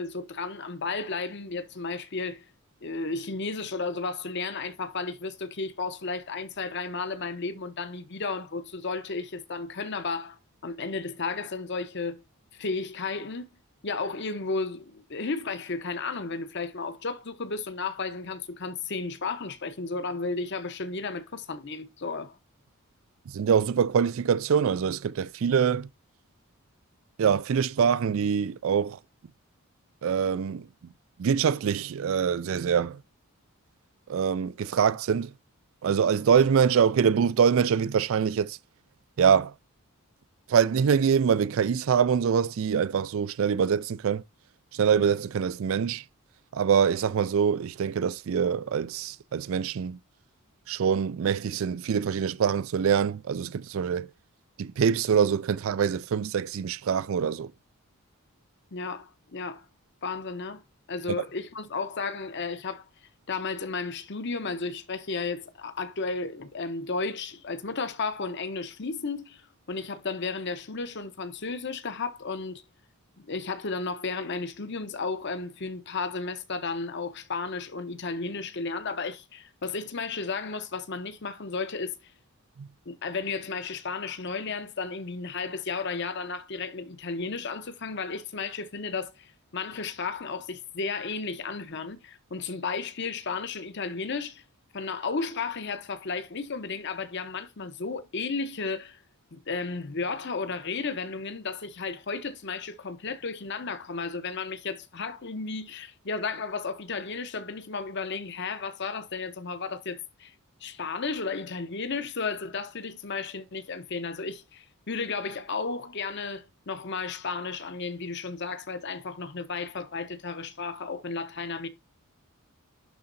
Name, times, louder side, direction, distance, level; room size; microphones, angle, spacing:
voice 1, 0.0-2.5 2.8-12.2 12.5-13.5 13.8-22.4 58.7-59.6 60.0-60.6 60.9-62.8 63.3-69.4 69.7-72.6 73.2-82.1 82.9-94.4 94.7-99.0 99.3-110.3 110.6-121.7, left 4 dB, 50° left, 0.8 m, -33 dB
voice 2, 23.3-25.9 27.2-29.0 30.0-30.7 31.2-33.0 34.1-35.3 35.8-38.6 39.2-39.5 40.5-44.2 44.7-46.0 46.5-50.0 50.7-54.1 54.6-57.5 82.6-82.7, right 7 dB, 60° right, 0.3 m, -24 dB
11.5 x 3.9 x 2.6 m
head